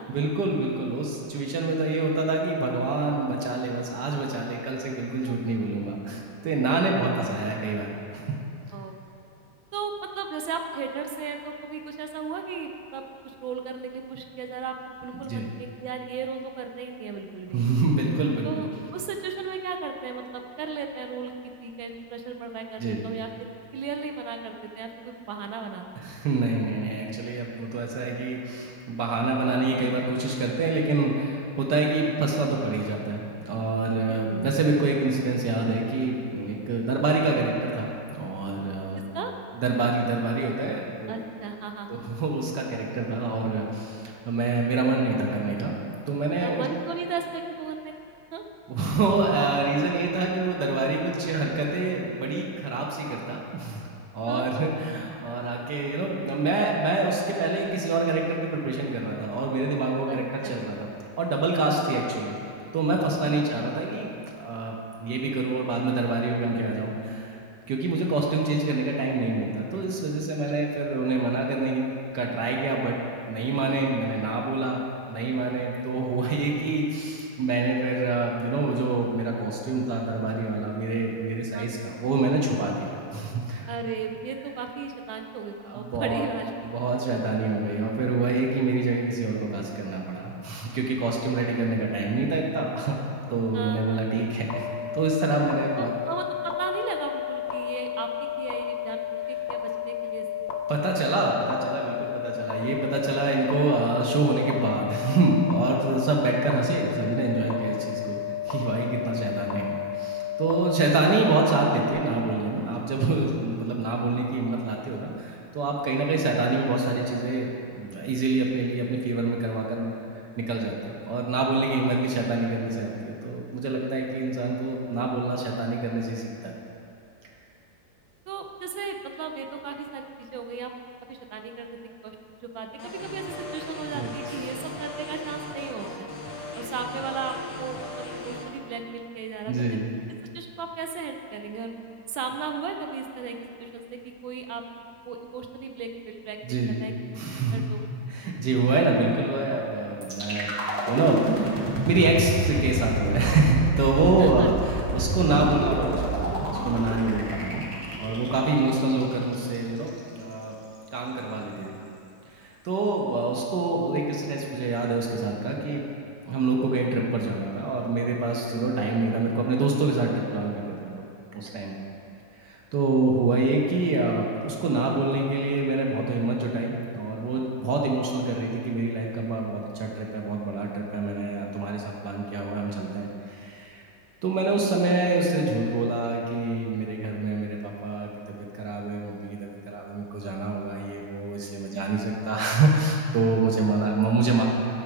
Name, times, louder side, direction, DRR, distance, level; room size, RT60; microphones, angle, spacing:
voice 1, 0.1-8.2 15.2-15.5 17.5-18.6 22.8-23.0 26.0-39.1 39.5-41.1 41.9-45.7 46.1-46.7 48.7-53.8 54.1-60.9 61.2-62.4 62.7-64.1 64.4-67.4 67.7-71.9 72.1-73.0 73.3-74.8 75.1-83.7 85.6-86.2 86.6-93.0 93.3-94.7 94.9-95.9 100.7-109.7 110.0-119.9 120.4-126.5 133.9-134.4 139.5-139.9 146.4-147.6 148.1-150.5 150.9-157.7 158.0-160.5 160.9-161.8 162.4-165.8 166.3-171.0 171.3-171.8 172.4-183.8 184.2-194.4, right 3 dB, 65° right, 0 dB, 1.4 m, -26 dB
voice 2, 9.7-14.8 15.0-17.6 18.4-21.3 21.6-25.8 34.1-34.5 39.1-39.3 41.1-41.9 46.4-48.0 48.3-48.4 54.3-54.4 60.1-60.5 61.6-61.7 63.5-63.6 81.5-81.7 83.7-86.5 93.5-94.0 95.8-100.2 128.3-130.7 131.1-132.2 132.5-136.1 136.6-139.8 140.3-141.7 142.1-143.8 144.2-144.6 145.1-146.9 147.5-147.8 154.2-154.5 191.7-191.8, right 6 dB, 85° right, 5 dB, 1.4 m, -35 dB
sound 1, 94.5-111.9, left 11 dB, 85° left, 1.4 m, -32 dB
sound 2, 132.8-138.4, left 2 dB, 65° left, 1.5 m, -37 dB
sound 3, 150.0-160.0, right 2 dB, 40° right, 1.1 m, -28 dB
12.0 x 3.9 x 4.8 m, 2.8 s
omnidirectional pair, 2.0 m